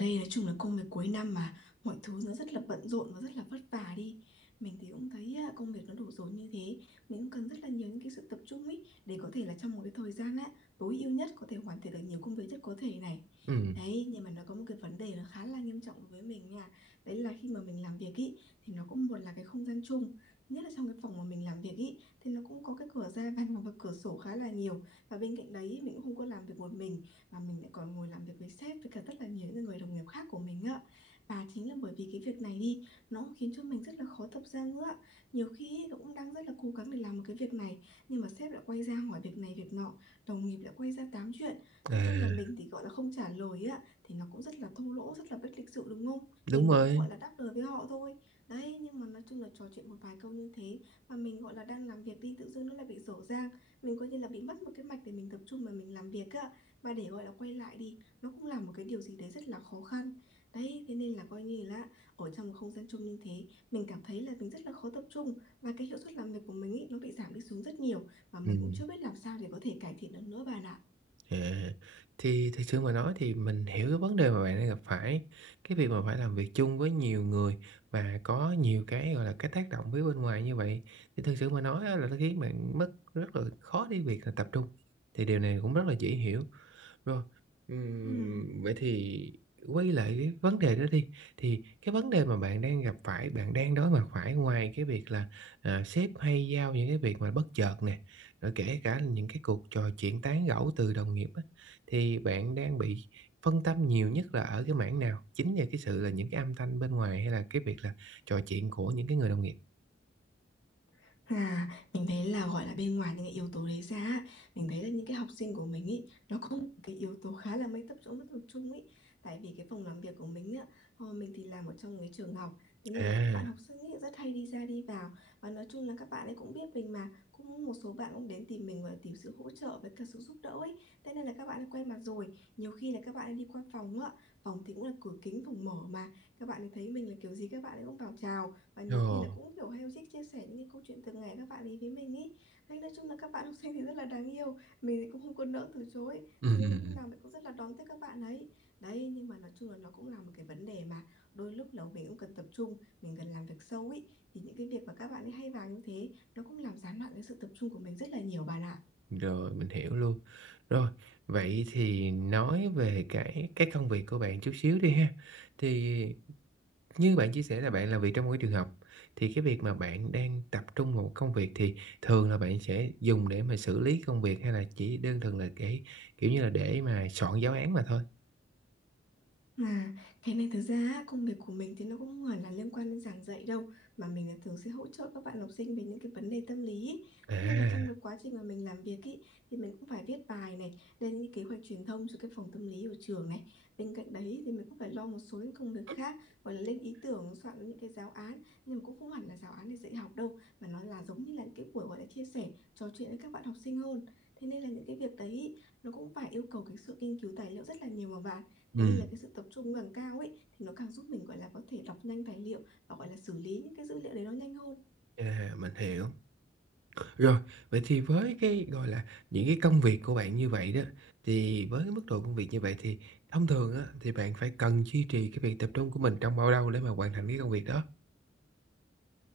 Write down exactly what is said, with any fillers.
Đây nói chung là công việc cuối năm mà, mọi thứ nó rất là bận rộn và rất là vất vả đi. Mình thì cũng thấy, a, công việc nó đổ dồn như thế, mình cũng cần rất là nhiều những cái sự tập trung ấy, để có thể là trong một cái thời gian á, tối ưu nhất có thể hoàn thiện được nhiều công việc nhất có thể này. Ừm, Đấy, nhưng mà nó có một cái vấn đề nó khá là nghiêm trọng đối với mình nha. Đấy là khi mà mình làm việc ấy, thì nó cũng một là cái không gian chung, nhất là trong cái phòng mà mình làm việc ấy, thì nó cũng có cái cửa ra vào và cửa sổ khá là nhiều. Và bên cạnh đấy mình cũng không có làm việc một mình, mà mình lại còn ngồi làm việc với sếp với cả rất là nhiều những người đồng nghiệp khác của mình á. Và chính là bởi vì cái việc này đi, nó cũng khiến cho mình rất là khó tập ra nữa. Nhiều khi ấy, cũng đang rất là cố gắng để làm một cái việc này, nhưng mà sếp lại quay ra hỏi việc này việc nọ, đồng nghiệp lại quay ra tám chuyện. Nói chung là à, mình thì, gọi là, không trả lời á, thì nó cũng rất là thô lỗ, rất là bất lịch sự, đúng không? Đúng Mình thì cũng, rồi. gọi là, đáp lời với họ thôi. Đấy, nhưng mà nói chung là trò chuyện một vài câu như thế mà mình, gọi là, đang làm việc đi, tự dưng nó lại bị dở dang. Mình coi như là bị mất một cái mạch để mình tập trung mà mình làm việc á. Và để, gọi là, quay lại đi, nó cũng là một cái điều gì đấy rất là khó khăn. Đấy, thế nên là coi như là ở trong một không gian chung như thế, mình cảm thấy là mình rất là khó tập trung và cái hiệu suất làm việc của mình ấy, nó bị giảm đi xuống rất nhiều và mình cũng Ừm. chưa biết làm sao để có thể cải thiện được nữa bạn ạ. À, thì thực sự mà nói thì mình hiểu cái vấn đề mà bạn đang gặp phải, cái việc mà phải làm việc chung với nhiều người và có nhiều cái, gọi là, cái tác động phía bên ngoài như vậy, thì thực sự mà nói á là nó khiến bạn mất rất là khó đi việc là tập trung, thì điều này cũng rất là dễ hiểu. Rồi, Ừm. ừm, vậy thì quay lại cái vấn đề đó đi, thì cái vấn đề mà bạn đang gặp phải, bạn đang đối mặt phải ngoài cái việc là, à, sếp hay giao những cái việc mà bất chợt nè, rồi kể cả là những cái cuộc trò chuyện tán gẫu từ đồng nghiệp á, thì bạn đang bị phân tâm nhiều nhất là ở cái mảng nào? Chính nhờ cái sự là những cái âm thanh bên ngoài hay là cái việc là trò chuyện của những cái người đồng nghiệp? À, mình thấy là, gọi là, bên ngoài những cái yếu tố đấy ra á, mình thấy là những cái học sinh của mình ấy, nó có một cái yếu tố khá là mất tập trung mất tập trung ấy. Tại vì cái phòng làm việc của mình á, ờ, mình thì làm ở trong cái trường học, thế nên là các bạn À, học sinh ấy rất hay đi ra đi vào. Và nói chung là các bạn ấy cũng biết mình mà, cũng một số bạn cũng đến tìm mình và tìm sự hỗ trợ với cả sự giúp đỡ ấy. Thế nên là các bạn ấy quen mặt rồi. Nhiều khi là các bạn ấy đi qua phòng á, phòng thì cũng là cửa kính, phòng mở mà, các bạn ấy thấy mình là kiểu gì các bạn ấy cũng vào chào. Và nhiều khi là ồ, cũng, kiểu, hay thích chia sẻ những cái câu chuyện thường ngày các bạn ấy với mình ấy. Đấy, nói chung là các bạn học sinh thì rất là đáng yêu, mình thì cũng không có nỡ từ chối, thế nên là lúc ừm, nào mình cũng rất là đón tiếp các bạn ấy. Đấy, nhưng mà nói chung là nó cũng là một cái vấn đề mà đôi lúc là mình cũng cần tập trung, mình cần làm việc sâu ấy, thì những cái việc mà các bạn ấy hay vào như thế, nó cũng làm gián đoạn cái sự tập trung của mình rất là nhiều bạn ạ. rồi, mình hiểu luôn. Rồi, vậy thì nói về cái cái công việc của bạn chút xíu đi ha. Thì như bạn chia sẻ là bạn làm việc trong một cái trường học, thì cái việc mà bạn đang tập trung vào một công việc thì thường là bạn sẽ dùng để mà xử lý công việc hay là chỉ đơn thuần là cái, kiểu như là, để mà soạn giáo án mà thôi? À, cái này thực ra á, công việc của mình thì nó cũng không hẳn là liên quan đến giảng dạy đâu, mà mình là thường sẽ hỗ trợ các bạn học sinh về những cái vấn đề tâm lý ấy. Cũng như là trong À, cái quá trình mà mình làm việc ấy, thì mình cũng phải viết bài này, lên những kế hoạch truyền thông cho cái phòng tâm lý của trường này. Bên cạnh đấy thì mình cũng phải lo một số những công việc khác, gọi là lên ý tưởng, soạn những cái giáo án, nhưng mà cũng không hẳn là giáo án để dạy học đâu, mà nó là giống như là những cái buổi, gọi là, chia sẻ, trò chuyện với các bạn học sinh hơn. Thế nên là những cái việc đấy ấy, nó cũng phải yêu cầu cái sự nghiên cứu tài liệu rất là nhiều mà bạn. Thế nên là ừm, cái sự tập trung càng cao ấy, thì nó càng giúp mình, gọi là, có thể đọc nhanh tài liệu và, gọi là, xử lý những cái dữ liệu đấy nó nhanh hơn. à, mình hiểu. Rồi, vậy thì với cái, gọi là, những cái công việc của bạn như vậy đó, thì với cái mức độ công việc như vậy thì thông thường á, thì bạn phải cần duy trì cái việc tập trung của mình trong bao lâu để mà hoàn thành cái công việc đó?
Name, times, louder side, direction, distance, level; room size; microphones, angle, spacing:
voice 1, 0.0-10.5 10.8-13.5 13.8-46.2 46.5-48.1 48.5-53.6 53.8-57.9 58.2-60.2 60.5-70.8 88.0-88.5 111.0-122.6 122.8-146.2 146.5-148.5 148.8-154.0 154.3-158.8 167.7-167.8 179.6-204.0 204.4-208.4 208.8-209.1 209.4-210.3 210.6-214.8, equal, 90° left, 1.8 m, -41 dB
voice 2, 41.9-42.4 46.5-47.1 68.4-68.8 71.3-82.9 83.1-84.7 85.1-86.4 86.7-87.2 87.7-89.3 89.6-109.5 122.9-123.5 138.9-139.3 146.4-147.0 159.1-166.1 166.9-178.0 187.3-187.9 195.9-196.0 208.7-209.1 215.2-216.1 217.0-227.8, right 4 dB, 85° right, 0.5 m, -31 dB
10.5 x 6.6 x 4.7 m
head